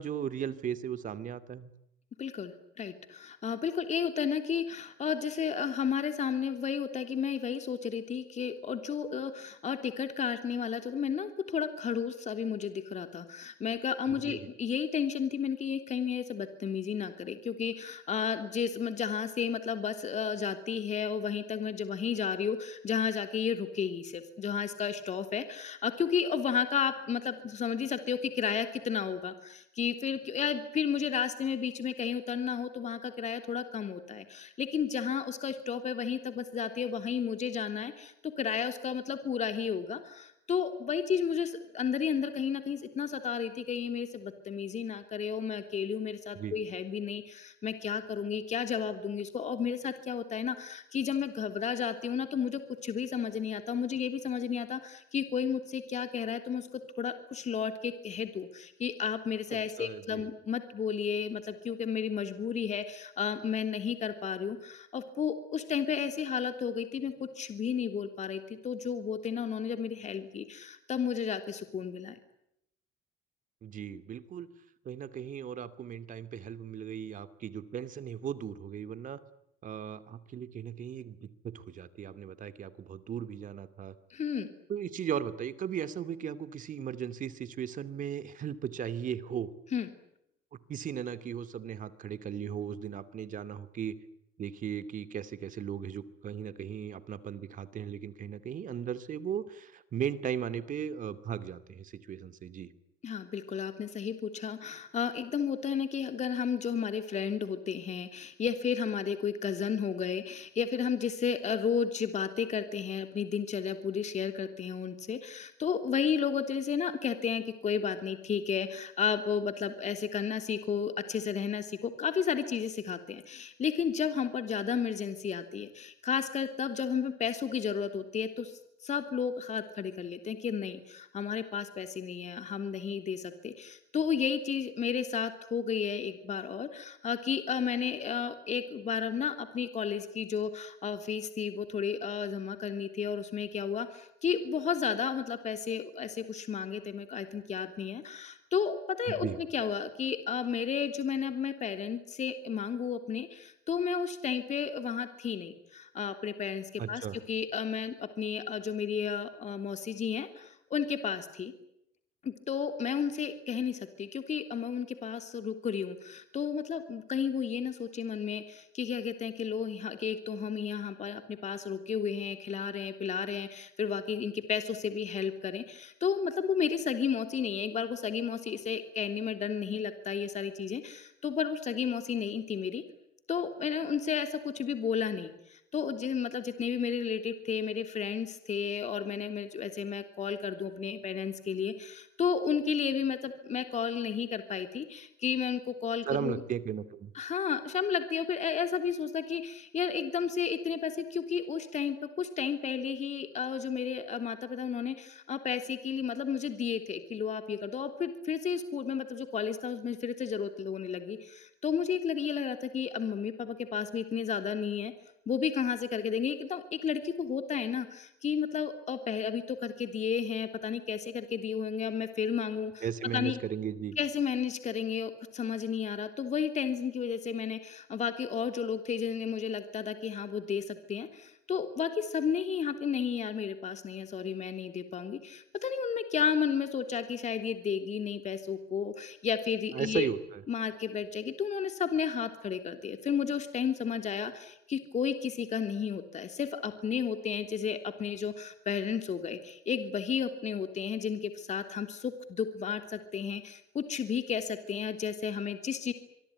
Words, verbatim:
जो real face है वो सामने आता है। बिल्कुल, राइट। अ, बिल्कुल ये होता है ना कि अ, जैसे अ, हमारे सामने वही होता है कि मैं वही सोच रही थी कि और जो अ अ, टिकट काटने वाला था तो मैं ना वो थोड़ा खड़ूस-सा भी मुझे दिख रहा था। मैं कहा अब मुझे जी। यही टेंशन थी मैंने कि ये कहीं मेरे से बदतमीज़ी ना करे क्योंकि अ, जिस म जहाँ से मतलब बस अ, जाती है और वहीं तक मैं ज वहीं जा रही हूँ, जहाँ जाके ये रुकेगी सिर्फ़, जहाँ इसका स्टॉप है। अ, क्योंकि वहाँ का आप मतलब समझ ही सकते हो कि किराया कितना होगा। कि फिर क या फिर मुझे रास्ते में बीच में कहीं उतरना हो तो वहाँ का किराया थोड़ा कम होता है। लेकिन जहाँ उसका स्टॉप है वहीं तक बस जाती है, वहीं मुझे जाना है, तो किराया उसका मतलब पूरा ही होगा। तो वही चीज़ मुझे स अंदर ही अंदर कहीं न कहीं इतना सता रही थी कहीं ये मेरे से बदतमीज़ी ना करे और मैं अकेली हूँ, मेरे साथ जी। कोई है भी नहीं, मैं क्या करूँगी, क्या जवाब दूँगी इसको? और मेरे साथ क्या होता है ना कि जब मैं घबरा जाती हूँ ना तो मुझे कुछ भी समझ नहीं आता। मुझे ये भी समझ नहीं आता कि कोई मुझसे क्या कह रहा है तो मैं उसको थोड़ा कुछ लौट के कह दूँ। कि आप मेरे से ऐसे अच्छा, जी। मतलब मत बोलिए मतलब क्योंकि मेरी मजबूरी है अ, मैं नहीं कर पा रही हूँ। अब वो उस टाइम पे ऐसी हालत हो गई थी मैं कुछ भी नहीं बोल पा रही थी। तो जो वो थे ना उन्होंने जब मेरी हेल्प की तब मुझे जाके सुकून मिला है। जी, बिल्कुल, कहीं न कहीं और आपको मेन टाइम पे हेल्प मिल गई, आपकी जो टेंशन है वो दूर हो गई वरना अ, आपके लिए कहीं न कहीं एक दिक्कत हो जाती है। आपने बताया कि आपको बहुत दूर भी जाना था। हुँ। तो एक चीज़ और बताइए, कभी ऐसा हुआ कि आपको किसी इमरजेंसी सिचुएशन में हेल्प चाहिए हो हुँ। और किसी ने ना की हो, सबने हाथ खड़े कर लिए हो, उस दिन आपने जाना हो कि देखिए कि कैसे-कैसे लोग हैं जो कहीं न कहीं अपनापन दिखाते हैं, लेकिन कहीं न कहीं अंदर से वो मेन टाइम आने पे अ, भाग जाते हैं सिचुएशन से? जी। हाँ, बिल्कुल, आपने सही पूछा। अ, एकदम होता है ना कि अगर हम जो हमारे फ्रेंड होते हैं या फिर हमारे कोई कज़न हो गए या फिर हम जिससे अ, रोज़ बातें करते हैं, अपनी दिनचर्या पूरी शेयर करते हैं उनसे, तो वही लोग होते हैं जैसे ना कहते हैं कि कोई बात नहीं, ठीक है, आप मतलब ऐसे करना सीखो, अच्छे से रहना सीखो, काफ़ी सारी चीज़ें सिखाते हैं। लेकिन जब हम पर ज़्यादा इमरजेंसी आती है, ख़ासकर तब जब हमें पैसों की ज़रूरत होती है, तो सब लोग हाथ खड़े कर लेते हैं कि नहीं, हमारे पास पैसे नहीं है, हम नहीं दे सकते। तो यही चीज़ मेरे साथ हो गई है एक बार और अ, कि अ, मैंने अ, एक बार ना अपनी कॉलेज की जो अ, फ़ीस थी वो थोड़ी अ, जमा करनी थी और उसमें क्या हुआ कि बहुत ज़्यादा मतलब पैसे ऐसे कुछ माँगे थे, मेरे को आई थिंक याद नहीं है। तो पता है जी। उसमें क्या हुआ कि अ, मेरे जो मैंने अपने पेरेंट्स से माँगू अपने, तो मैं उस टाइम पे वहाँ थी नहीं अ, अपने पेरेंट्स के पास अच्छा। क्योंकि अ, मैं अपनी अ, जो मेरी अ अ, मौसी जी हैं, उनके पास थी। तो मैं उनसे कह नहीं सकती क्योंकि अ, मैं उनके पास रुक रही हूँ। तो मतलब कहीं वो ये ना सोचे मन में कि क्या कहते हैं कि लो यहाँ कि एक तो हम यहाँ पर अपने पास रुके हुए हैं, खिला रहे हैं, पिला रहे हैं, फिर बाकी इनके पैसों से भी हेल्प करें। तो मतलब वो मेरी सगी मौसी नहीं है, एक बार को सगी मौसी से कहने में डर नहीं लगता ये सारी चीज़ें, तो पर वो सगी मौसी नहीं थी मेरी। तो मैंने उनसे ऐसा कुछ भी बोला नहीं। तो जि मतलब जितने भी मेरे रिलेटिव थे, मेरे फ्रेंड्स थे और मैंने मैं ऐसे मैं कॉल कर दूँ अपने पेरेंट्स के लिए, तो उनके लिए भी मतलब मैं कॉल नहीं कर पाई थी कि मैं उनको कॉल शर्म करूँ। लगती है कहीं न कहीं। हाँ, शर्म लगती है और फिर ऐ ऐसा भी सोचता कि यार एकदम से इतने पैसे क्योंकि उस टाइम पे कुछ टाइम पहले ही अ, जो मेरे अ, माता-पिता उन्होंने अ, पैसे के लिए मतलब मुझे दिए थे कि लो आप ये कर दो और फिर फिर से स्कूल में मतलब जो कॉलेज था उसमें फिर से ज़रूरत होने लगी। तो मुझे एक लग ये लग रहा था कि अब मम्मी-पापा के पास भी इतने ज़्यादा नहीं है, वो भी कहाँ से करके देंगे? एकदम एक लड़की को होता है ना कि मतलब अ, पह अभी तो करके दिए हैं, पता नहीं कैसे करके दिए होंगे, अब मैं फिर माँगूँ, कैसे पता मैनेज नहीं करेंगे? जी। कैसे मैनेज करेंगे? कुछ समझ नहीं आ रहा। तो वही टेंशन की वज़ह से मैंने बाकी और जो लोग थे जिन्हें मुझे लगता था कि हाँ, वो दे सकते हैं, तो बाकी सबने ही यहाँ पे नहीं यार मेरे पास नहीं है, सॉरी मैं नहीं दे पाऊँगी। पता नहीं उनमें क्या मन में सोचा कि शायद ये देगी नहीं पैसों को या फिर ऐसा ही ये होता है। मार के बैठ जाएगी, तो उन्होंने सबने हाथ खड़े कर दिए। फिर मुझे उस टाइम समझ आया कि कोई किसी का नहीं होता है, सिर्फ़ अपने होते हैं, जैसे अपने जो पेरेंट्स हो गए, एक वही अपने होते हैं जिनके साथ हम सुख-दुःख बाँट सकते हैं, कुछ भी कह सकते हैं, जैसे हमें जिस चीज़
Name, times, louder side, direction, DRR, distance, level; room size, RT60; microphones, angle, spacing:
voice 1, 0.0-1.7 14.1-14.4 46.3-46.5 59.5-60.3 73.6-74.5 74.8-79.2 79.6-83.9 84.7-89.5 90.5-94.0 94.4-102.7 149.1-149.4 156.8-157.2 196.0-197.1 222.8-224.0 239.7-240.4, right 8 dB, 50° right, 13 dB, 2.6 m, -37 dB
voice 2, 2.2-56.7 57.0-72.2 84.1-84.5 89.7-89.9 103.0-161.5 162.2-182.8 183.3-196.4 197.1-214.9 215.3-222.9 223.1-223.4 224.0-240.1 240.5-255.9, left 7 dB, 45° left, 8 dB, 3.3 m, -33 dB
26.0 x 23.5 x 9.7 m, 0.78 s
cardioid pair, 110°, 17 cm